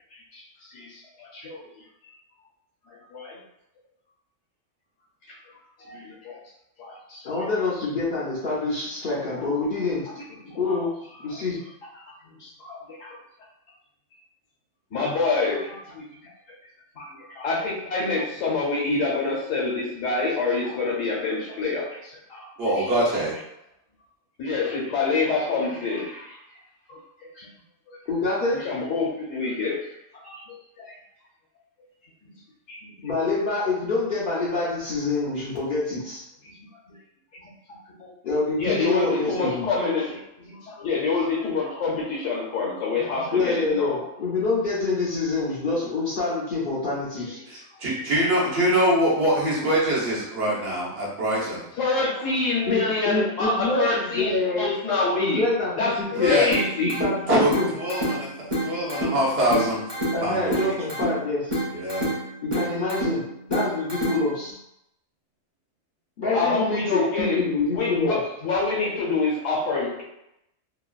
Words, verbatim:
I wanted us to get an established striker, but we didn't. Oh, you see. My boy, I think by next summer we're either gonna sell this guy or he's gonna be a bench player. Oh, Ugarte. Yes, if Baleba comes in. Ugarte? Which I'm hoping we get. Baleba, if you don't get Baleba this season, we should forget it. There will be yeah, there will be too much combination. Yeah, there will be too much competition for him, so we have to yeah, get yeah, it now. Yeah. If we don't get him this season, we should just we'll start looking for alternatives. Do, do you know? Do you know what, what his wages is right now at Brighton? Thirteen million, it, it, uh, thirteen pounds now. We that's crazy. Yeah. Twelve and a half thousand. Yeah, twelve point five. Yes. Yeah. You can imagine. That's ridiculous. I hope we don't get him. We, what, what we need to do is offer him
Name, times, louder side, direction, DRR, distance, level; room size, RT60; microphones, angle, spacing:
voice 1, 0.1-0.9 1.4-2.1 2.9-3.4 5.3-5.4 5.8-6.4 6.8-7.5 10.2-10.9 11.3-11.4 12.2-13.1 14.9-15.6 16.2-16.3 16.9-21.8 22.7-22.9 24.4-26.6 26.9-27.5 27.9-28.0 28.6-29.9 30.2-31.0 32.2-32.4 32.7-33.1 36.4-36.5 36.9-37.0 37.3-38.1 38.6-44.1 47.3-47.4 48.1-48.5 50.4-50.5 51.8-55.4 55.8-57.0 66.2-67.4 67.7-70.0, left 3 dB, 75° left, -3 dB, 1.3 m, -27 dB
voice 2, 7.3-10.0 10.6-10.9 11.2-11.6 28.1-28.6 33.0-36.2 38.2-39.7 43.3-47.4 52.7-54.7 55.2-56.4 56.8-57.7 60.1-61.6 62.4-63.2 63.5-64.5 66.2-68.2, left 3 dB, 55° left, -7 dB, 0.6 m, -26 dB
voice 3, 22.6-23.4 47.5-51.6 56.1-56.5 57.3-57.5 57.8-58.3 58.6-59.8 60.2-60.7 61.7-62.1, right 1 dB, 55° right, -6 dB, 0.9 m, -23 dB
sound 1, 56.5-64.5, equal, 25° right, 0.9 m, -30 dB
2.9 x 2.3 x 2.3 m, 0.83 s
omnidirectional pair, 1.3 m